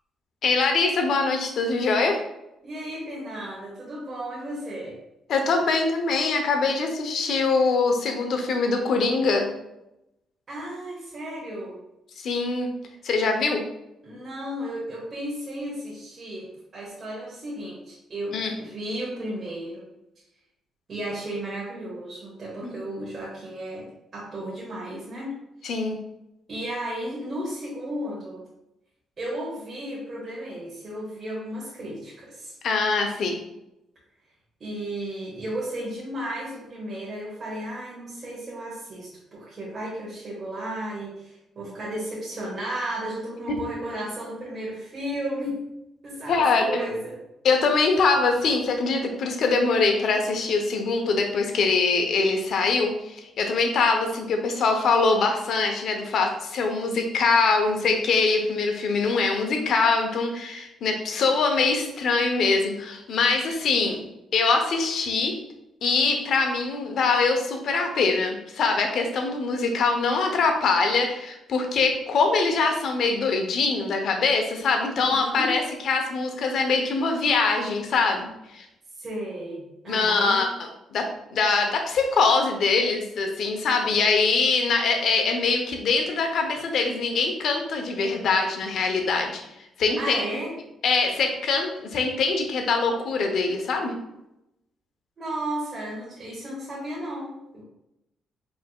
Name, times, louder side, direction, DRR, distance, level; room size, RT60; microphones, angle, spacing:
voice 1, 0.4-2.2 5.3-9.5 12.2-12.7 13.0-13.6 18.3-18.5 22.6-22.7 25.6-26.0 32.6-33.4 46.3-46.8 47.4-64.0 64.3-65.3 65.8-78.3 78.5-78.6 79.9-80.5 80.9-89.4 89.8-90.2 90.8-93.9, left 4 dB, 65° left, 4 dB, 0.8 m, -23 dB
voice 2, 2.6-5.0 10.5-11.8 14.0-19.9 20.9-25.4 26.5-28.5 29.2-32.5 34.6-45.7 46.0-47.2 75.0-75.5 78.9-80.5 90.0-90.5 95.2-97.6, right 1 dB, 40° right, -7 dB, 1.4 m, -34 dB
4.7 x 3.4 x 2.3 m, 0.87 s
cardioid pair, 90°, 0 cm